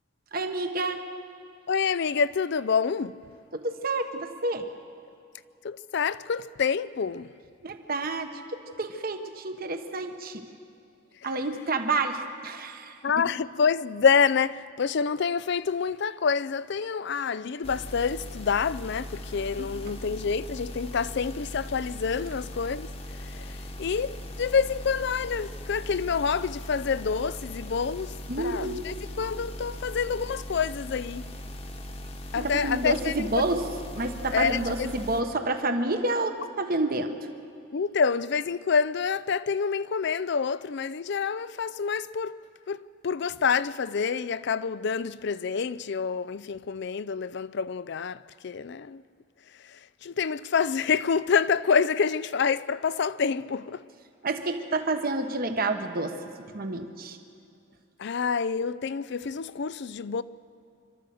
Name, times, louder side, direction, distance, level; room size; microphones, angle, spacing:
voice 1, 0.3-1.1 3.5-4.7 7.6-10.4 11.2-13.3 19.6-19.9 28.3-28.9 32.3-33.7 34.0-37.1 54.2-56.2 56.5-57.2, right 2 dB, 50° right, 1.2 m, -29 dB
voice 2, 1.7-3.2 5.6-7.3 13.0-22.9 23.2-31.2 32.3-33.3 34.3-34.9 37.7-42.4 42.7-49.0 49.6-53.8 58.0-60.2, left 6 dB, 60° left, 0.5 m, -27 dB
sound 1, 17.6-35.2, left 1 dB, 30° left, 1.2 m, -39 dB
26.5 x 12.5 x 7.7 m
head